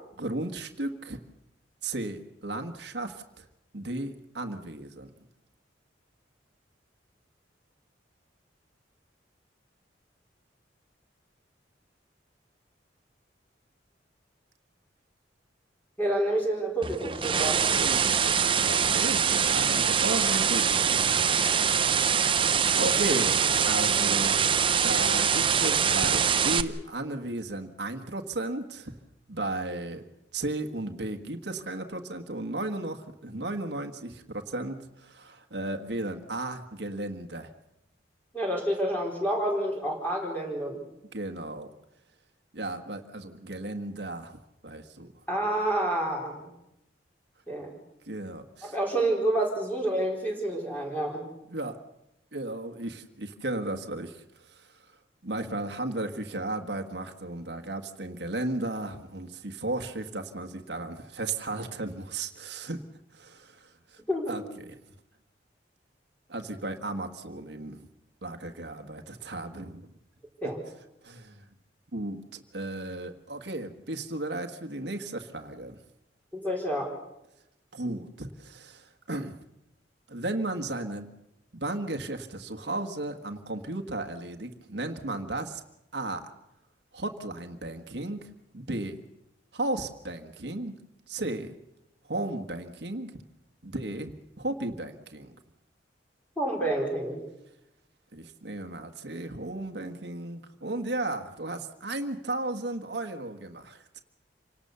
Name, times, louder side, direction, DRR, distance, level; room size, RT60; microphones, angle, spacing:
voice 1, 0.2-1.2 1.8-3.4 3.7-5.1 17.7-21.4 22.8-29.0 29.3-30.0 30.3-37.5 41.1-41.7 42.5-45.1 48.1-48.8 51.5-51.8 52.3-54.9 55.2-62.8 63.1-64.0 64.3-64.8 66.3-67.9 68.2-69.9 71.0-71.4 71.9-75.8 77.7-79.4 80.1-81.1 81.5-85.6 85.9-86.3 86.9-89.0 89.5-90.8 91.1-91.5 92.0-93.1 93.6-95.3 98.1-104.0, right 2 dB, 65° right, 5 dB, 1.6 m, -35 dB
voice 2, 16.0-17.6 38.3-40.8 45.3-46.5 47.5-47.7 48.6-51.2 64.1-64.3 70.4-70.6 76.3-76.9 96.4-97.2, right 1 dB, 10° left, -1 dB, 4.6 m, -28 dB
sound 1, 16.8-26.6, right 7 dB, 30° right, 0.7 m, -24 dB
27.0 x 18.5 x 6.9 m, 0.88 s
head